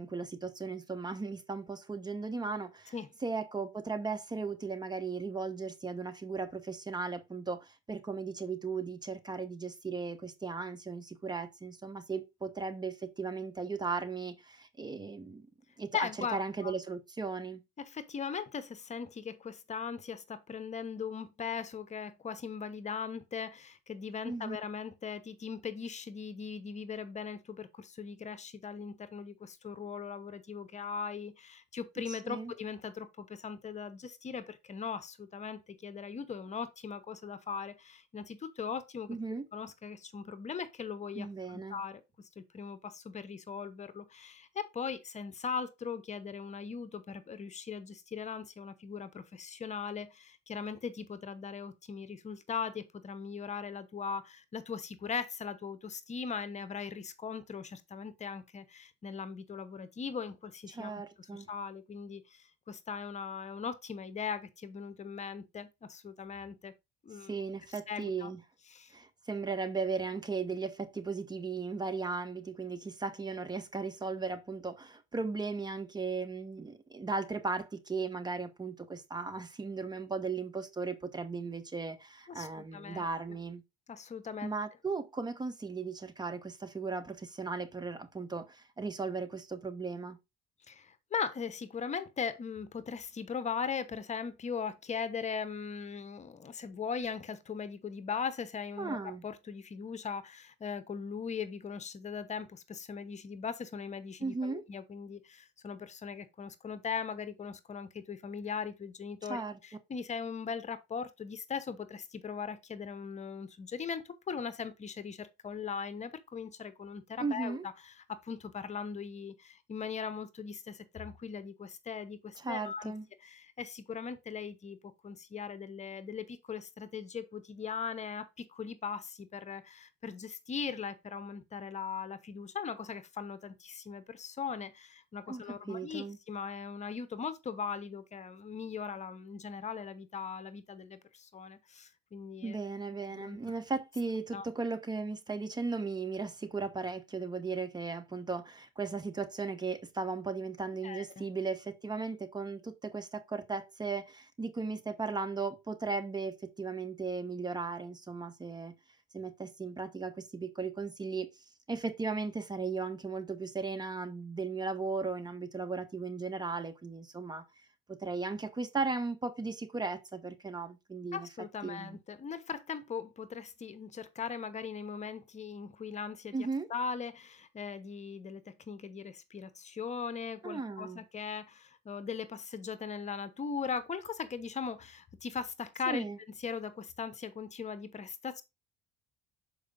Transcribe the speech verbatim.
in quella situazione insomma mi sta un po' sfuggendo di mano, Sì. se ecco potrebbe essere utile magari rivolgersi ad una figura professionale appunto per come dicevi tu, di cercare di gestire queste ansie o insicurezze, insomma se potrebbe effettivamente aiutarmi, ehm, e t a Beh, cercare anche guarda delle soluzioni. effettivamente se senti che quest'ansia sta prendendo un peso che è quasi invalidante, che diventa Mh-mh. veramente ti ti impedisce di di di vivere bene il tuo percorso di crescita all'interno di questo ruolo lavorativo che hai, ti opprime troppo, Sì. diventa troppo pesante da gestire, perché no, assolutamente chiedere aiuto è un'ottima cosa da fare. Innanzitutto è ottimo che tu Mh-mh. riconosca che c'è un problema e che lo voglia Bene. affrontare, questo è il primo passo per risolverlo. E poi senz'altro chiedere un aiuto per riuscire a gestire l'ansia a una figura professionale, chiaramente ti potrà dare ottimi risultati e potrà migliorare la tua la tua sicurezza, la tua autostima e ne avrai riscontro certamente anche nell'ambito lavorativo e in qualsiasi ambito Certo. sociale. Quindi questa è una è un'ottima idea che ti è venuto in mente, assolutamente. Mhmm, Sì, in effetti perseguila. sembrerebbe avere anche degli effetti positivi in vari ambiti, quindi chissà che io non riesca a risolvere appunto problemi anche, mhmm, da altre parti che magari appunto questa sindrome un po' dell'impostore potrebbe invece, ehm, Assolutamente, darmi. Ma assolutamente. tu come consigli di cercare questa figura professionale per appunto risolvere questo problema? Ma, ehm, sicuramente, mhmm, potresti provare per esempio a chiedere, mhmm, se vuoi anche al tuo medico di base, se hai un Ah. rapporto di fiducia, ehm, con lui e vi conoscete da tempo, spesso i medici di base sono i medici di Mh-mh. famiglia, quindi sono persone che conoscono te, magari conoscono anche i tuoi familiari, i tuoi genitori. Certo. Quindi se hai un bel rapporto disteso potresti provare a chiedere un un suggerimento, oppure una semplice ricerca online per cominciare con un Mh-mh. terapeuta, appunto parlandogli in maniera molto distesa e tranquilla di queste di queste Certo. ansie e sicuramente lei ti può consigliare delle delle piccole strategie quotidiane a piccoli passi per per gestirla e per aumentare la la fiducia. È una cosa che fanno tantissime persone, una Ho cosa capito. normalissima, è un aiuto molto valido che migliora la in generale la vita la vita delle persone. Quindi è Bene, bene. In effetti tutto quello che mi stai dicendo mi mi rassicura parecchio. Devo dire che appunto questa situazione che stava un po' diventando Bene. ingestibile, effettivamente con tutte queste accortezze di cui mi stai parlando potrebbe effettivamente migliorare, insomma, se se mettessi in pratica questi piccoli consigli, effettivamente sarei io anche molto più serena del mio lavoro, in ambito lavorativo in generale, quindi insomma potrei anche acquistare un po' più di sicurezza, perché no? Quindi in effetti Assolutamente. Nel frattempo potresti, mhmm, cercare magari nei momenti in cui l'ansia ti Mh-mh. assale, ehm, di delle tecniche di respirazione, Ah. qualcosa che uhm, delle passeggiate nella natura, qualcosa che diciamo ti fa staccare il Sì. pensiero da quest'ansia continua di prestaz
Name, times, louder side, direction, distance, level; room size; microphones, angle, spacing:
voice 1, 0.0-2.9 3.2-15.5 15.8-17.6 24.2-24.6 32.1-32.5 39.1-39.5 41.1-41.8 60.7-61.5 67.3-68.4 68.9-83.6 84.4-90.2 98.8-99.2 104.2-104.6 109.3-109.6 117.2-117.7 122.4-123.0 135.3-136.2 142.4-158.7 159.1-161.3 161.7-167.4 167.9-171.3 171.6-172.0 176.3-176.7 180.4-181.0 185.9-186.2, right 4 dB, 20° right, 1.0 m, -36 dB
voice 2, 15.9-16.7 17.8-39.2 39.5-42.0 42.4-60.9 61.3-66.7 67.0-67.4 67.7-68.3 68.7-68.9 82.3-83.1 83.9-84.5 90.7-99.0 99.2-117.6 117.8-117.9 118.2-122.9 123.2-142.6 143.1-143.5 144.3-144.4 150.8-151.2 171.1-186.0 186.4-188.4, left 6 dB, 35° left, 1.0 m, -39 dB
6.5 x 4.8 x 3.8 m
cardioid pair, 100°, 19 cm